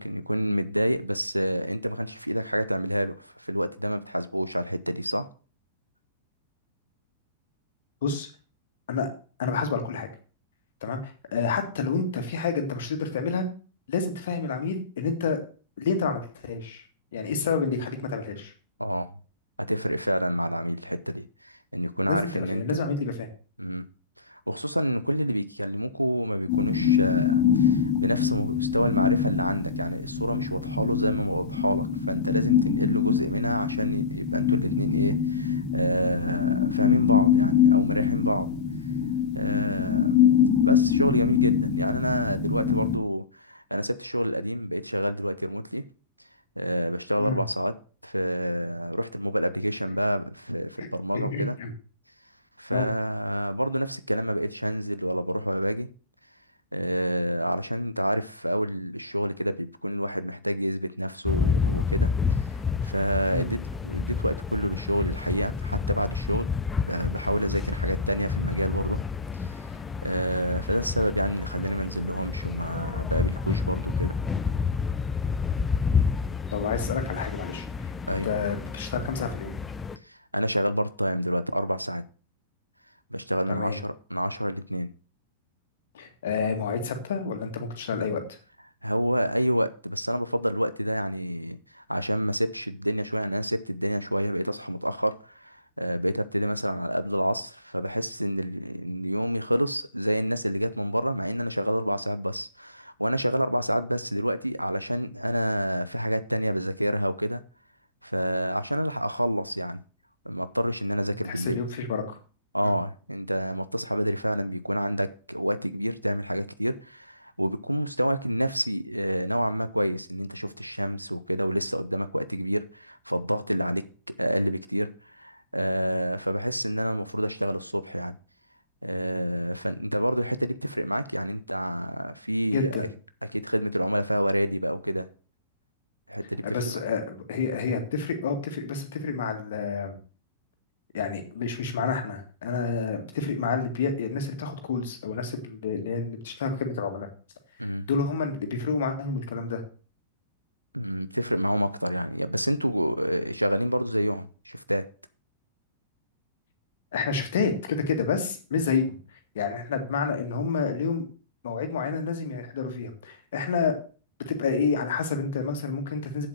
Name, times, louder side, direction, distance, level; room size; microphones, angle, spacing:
voice 1, 0.0-5.3 18.8-19.1 19.6-22.6 23.6-23.9 24.3-38.5 39.3-40.4 40.6-45.8 46.6-47.7 48.0-51.6 52.6-55.9 56.7-62.1 62.8-63.6 63.8-66.5 66.9-69.0 69.4-69.6 70.0-74.1 78.1-78.3 80.1-82.0 83.1-84.9 88.8-107.4 108.0-109.8 110.3-111.6 112.5-123.8 124.2-128.2 128.8-132.9 133.3-135.1 136.1-136.6 147.6-147.9 150.7-154.9, equal, 90° right, 0.6 m, -28 dB
voice 2, 9.4-10.1 10.8-13.5 13.9-15.4 15.8-16.8 17.1-18.5 22.1-23.3 47.2-47.4 50.8-50.9 51.1-51.7 52.7-52.9 63.3-63.5 76.5-77.7 78.1-79.6 83.5-83.8 85.9-88.4 111.3-112.2 112.6-112.7 132.5-132.9 136.4-140.0 140.9-147.1 147.9-149.6 156.9-159.0 159.4-161.1 161.4-163.7 164.3-166.3, left 5 dB, 60° left, 2.0 m, -29 dB
sound 1, 26.5-43.0, left 8 dB, 40° left, 2.3 m, -24 dB
sound 2, 61.2-80.0, left 5 dB, 15° left, 0.7 m, -29 dB
7.9 x 7.4 x 6.3 m
figure-of-eight pair, 90°, 0 cm